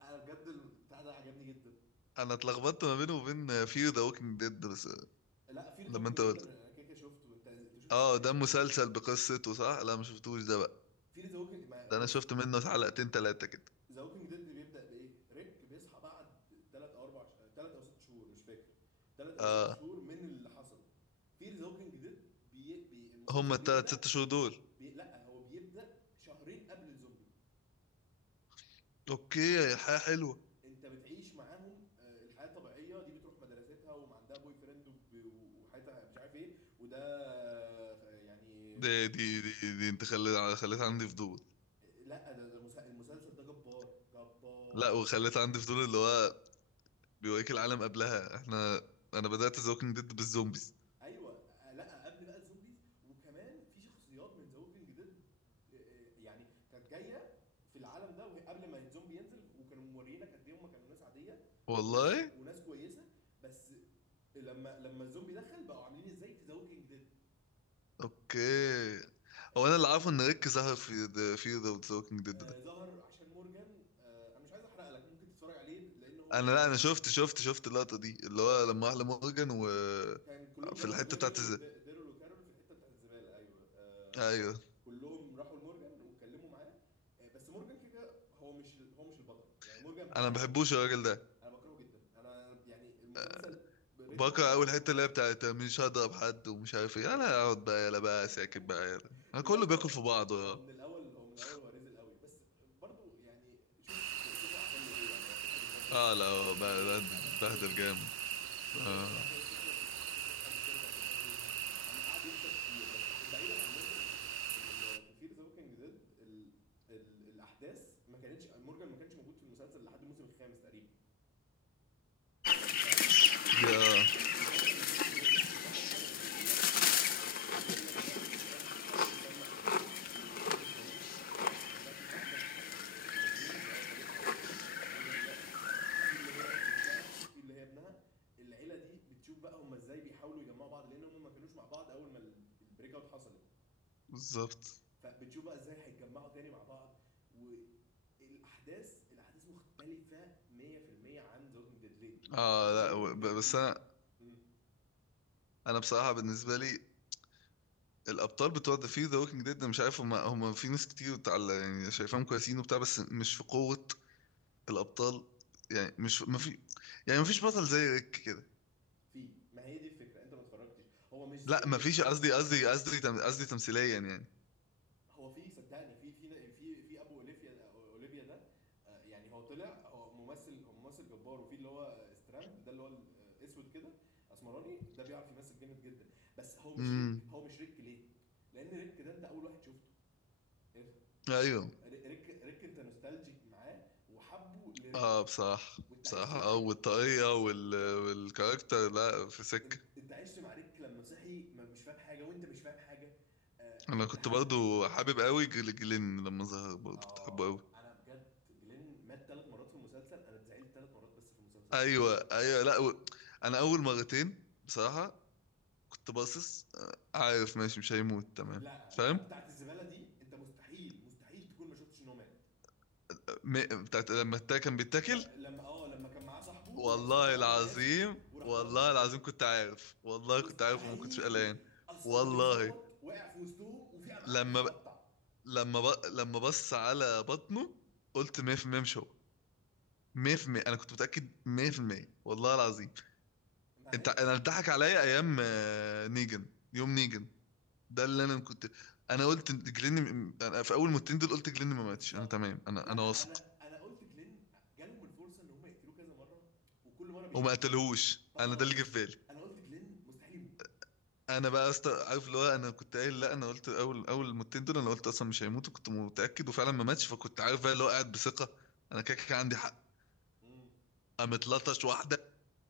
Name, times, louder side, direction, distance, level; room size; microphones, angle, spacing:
voice 1, 0.0-1.8 5.5-8.7 11.1-12.2 13.9-18.7 19.2-20.9 21.4-24.0 24.8-27.3 30.6-39.1 41.8-44.9 51.0-55.2 55.7-57.4 57.7-61.5 61.8-63.1 63.4-63.9 64.3-67.1 72.3-76.6 78.4-78.7 80.3-84.3 84.9-86.9 87.2-90.5 91.4-95.2 97.0-97.4 98.2-98.7 99.1-100.0 100.4-106.0 106.3-107.9 108.7-111.4 111.8-114.1 114.5-116.6 116.9-120.9 122.8-123.2 124.3-126.7 127.1-131.1 131.4-135.6 136.0-138.0 138.4-143.4 145.0-147.0 147.3-147.7 148.2-152.2 152.6-153.7 154.2-154.4 169.1-172.7 175.1-178.5 178.8-188.1 188.5-189.9 190.7-191.0 191.6-195.1 195.9-196.7 197.6-198.0 199.6-204.5 206.9-211.9 218.5-222.4 224.1-224.3 225.0-228.0 228.3-229.1 230.2-231.6 231.9-235.0 243.8-244.3 251.9-252.4 252.8-256.5 256.8-257.6 258.3-258.8 259.3-260.6 270.4-270.8, equal, 15° right, 1.9 m, -54 dB
voice 2, 2.2-5.1 5.9-6.4 7.9-10.7 11.9-13.6 19.4-19.7 23.3-24.6 29.1-30.4 38.8-41.4 44.7-46.3 47.2-48.8 49.1-50.7 61.7-62.3 68.0-72.5 76.3-80.2 80.8-81.6 84.1-84.6 90.2-91.2 93.2-93.3 94.2-100.6 105.9-108.1 108.8-109.1 123.5-124.1 144.1-144.7 152.3-153.7 155.7-156.8 158.1-163.8 164.7-165.2 165.7-168.4 171.5-174.3 186.8-187.2 191.3-191.7 194.9-199.6 203.9-207.0 207.3-207.6 211.7-214.3 214.7-215.1 216.1-218.6 219.0-219.2 223.1-225.2 226.8-228.2 228.4-231.6 232.0-232.7 234.3-234.7 235.4-237.7 238.1-239.1 240.1-243.0 243.9-247.3 247.9-253.2 257.3-259.1 261.3-268.5 268.9-269.7 271.2-272.2, left 8 dB, 90° left, 0.3 m, -34 dB
sound 1, 103.9-115.0, right 10 dB, 70° right, 0.6 m, -40 dB
sound 2, 122.4-137.3, left 9 dB, 45° left, 0.6 m, -34 dB
sound 3, 225.0-228.9, left 1 dB, 30° left, 4.1 m, -62 dB
13.5 x 4.6 x 8.7 m
head